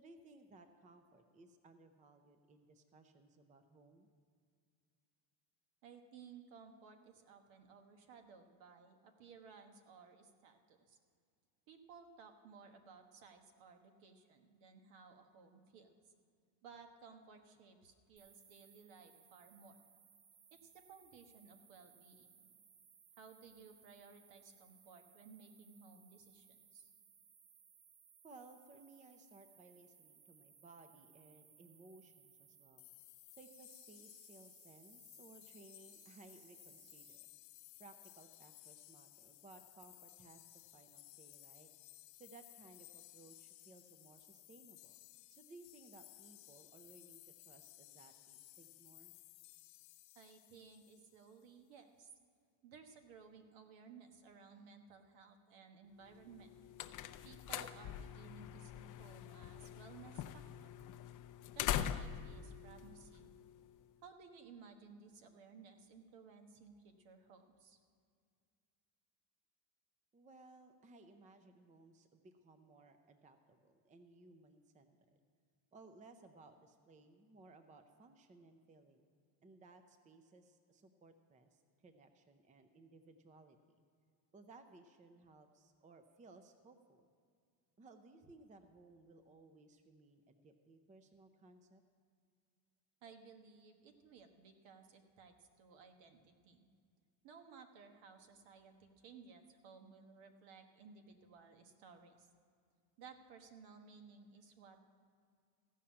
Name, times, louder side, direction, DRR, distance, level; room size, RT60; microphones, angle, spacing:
voice 1, 0.0-4.1 28.2-32.9 33.3-37.3 37.8-40.5 40.7-41.7 42.2-44.9 45.3-49.1 70.1-75.0 75.7-79.1 79.4-83.6 84.3-87.1 87.8-91.8, right 3 dB, 15° right, 8 dB, 0.6 m, -61 dB
voice 2, 5.8-11.0 11.7-15.9 16.6-19.8 20.5-22.5 23.2-26.9 50.1-52.1 52.6-56.5 57.2-60.7 61.5-63.3 64.0-67.8 93.0-96.7 97.2-102.3 103.0-104.9, right 5 dB, 70° right, 6 dB, 1.5 m, -58 dB
sound 1, 18.2-37.2, right 7 dB, 50° right, 1.0 m, -65 dB
sound 2, 32.8-51.5, left 18 dB, 85° left, 0.8 m, -60 dB
sound 3, 56.3-63.7, left 10 dB, 45° left, 0.5 m, -43 dB
15.5 x 5.7 x 8.6 m, 2.2 s
cardioid pair, 130°, 46 cm